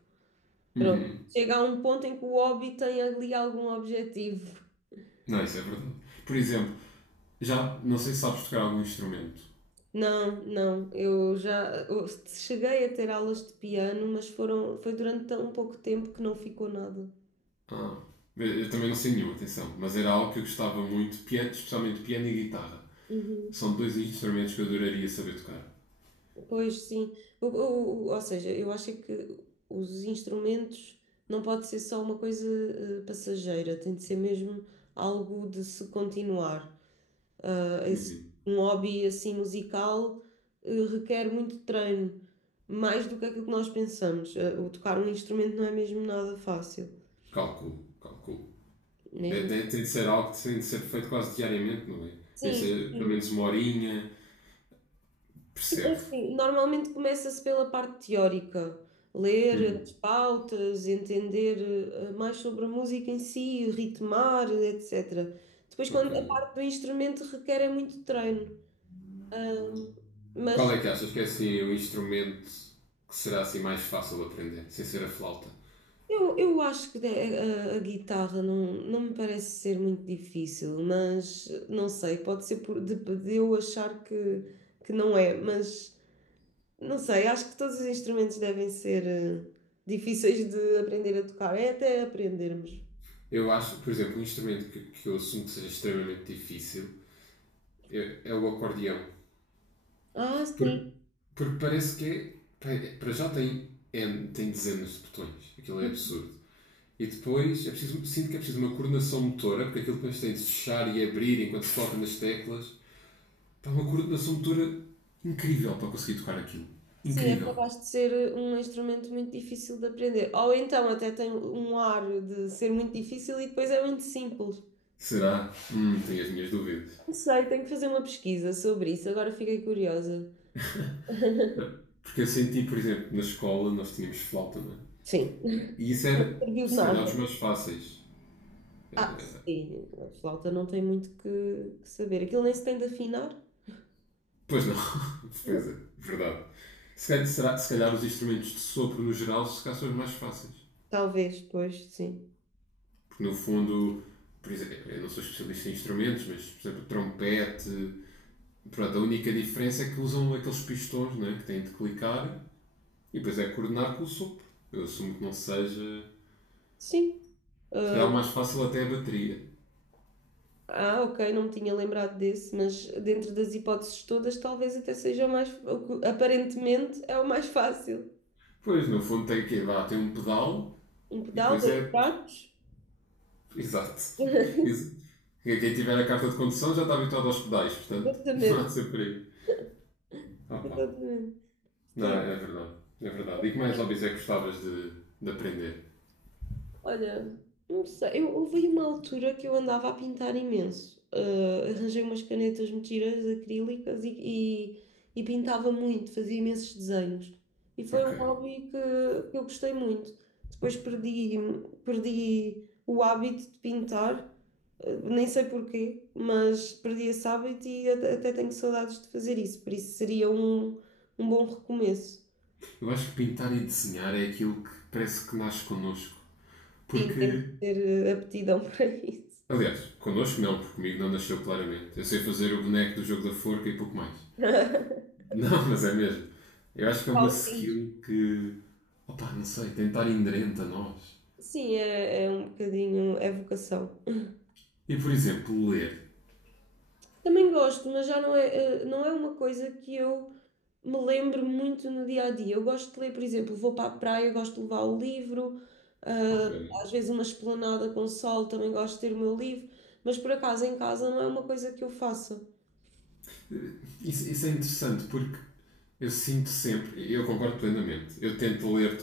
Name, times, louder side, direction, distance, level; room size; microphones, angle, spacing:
voice 1, 0.7-1.1 5.3-7.0 7.4-9.4 17.7-18.0 18.4-23.1 23.5-25.7 37.9-38.2 47.3-48.5 49.3-52.2 52.4-54.5 55.6-56.0 59.5-59.8 66.1-66.3 68.9-69.7 70.5-72.7 73.1-75.7 93.0-97.3 97.9-99.1 100.3-100.8 101.4-102.3 102.6-106.3 106.5-113.1 113.6-114.8 115.2-116.7 117.0-117.5 125.0-127.1 130.5-131.2 131.6-131.7 132.0-134.8 135.5-136.3 136.7-138.1 138.4-138.6 138.9-139.3 144.5-145.8 146.0-150.6 153.2-154.1 154.4-158.2 158.6-162.4 163.1-164.5 164.7-166.1 167.9-169.5 178.6-180.7 181.3-181.9 183.5-184.2 184.6-184.8 185.4-188.1 188.4-189.5 190.5-190.8 192.0-192.7 193.0-195.8 196.5-196.6 207.9-208.2 222.6-226.1 226.4-227.4 229.5-234.2 235.3-238.6 239.1-241.1 244.9-246.0 256.5-256.7 263.3-265.4 266.0-269.0, left 1 dB, 35° left, 2.5 m, -31 dB
voice 2, 1.3-4.6 9.9-17.1 23.1-23.5 26.4-27.1 27.4-29.3 29.7-30.9 31.3-34.6 35.0-36.6 37.4-38.1 38.5-40.2 40.6-42.1 42.7-46.9 49.1-49.5 52.4-52.6 52.9-53.2 55.7-58.7 59.1-59.7 60.0-65.3 65.8-68.5 69.3-69.9 70.4-70.6 76.1-84.5 84.8-85.9 86.8-89.4 89.9-92.8 100.1-100.8 105.8-105.9 117.2-124.6 127.1-130.2 131.1-131.6 135.1-135.7 136.2-137.1 139.0-139.2 139.5-141.7 142.0-143.3 143.7-143.8 145.5-145.6 150.9-152.2 166.8-167.1 167.7-168.1 170.7-178.0 181.1-182.4 184.2-184.7 188.0-188.7 189.5-189.7 190.1-190.3 190.6-191.3 192.0-192.2 196.8-197.4 197.7-204.7 205.2-207.3 207.8-210.1 210.6-211.6 211.9-212.5 212.9-214.2 214.8-220.8 221.2-222.2 226.9-227.4 227.6-229.2 234.4-235.0 237.1-237.6 241.5-244.3 247.2-250.3 250.8-255.5 256.1-259.6 260.0-262.4, right 1 dB, 35° right, 1.7 m, -29 dB
9.0 x 8.4 x 9.3 m
head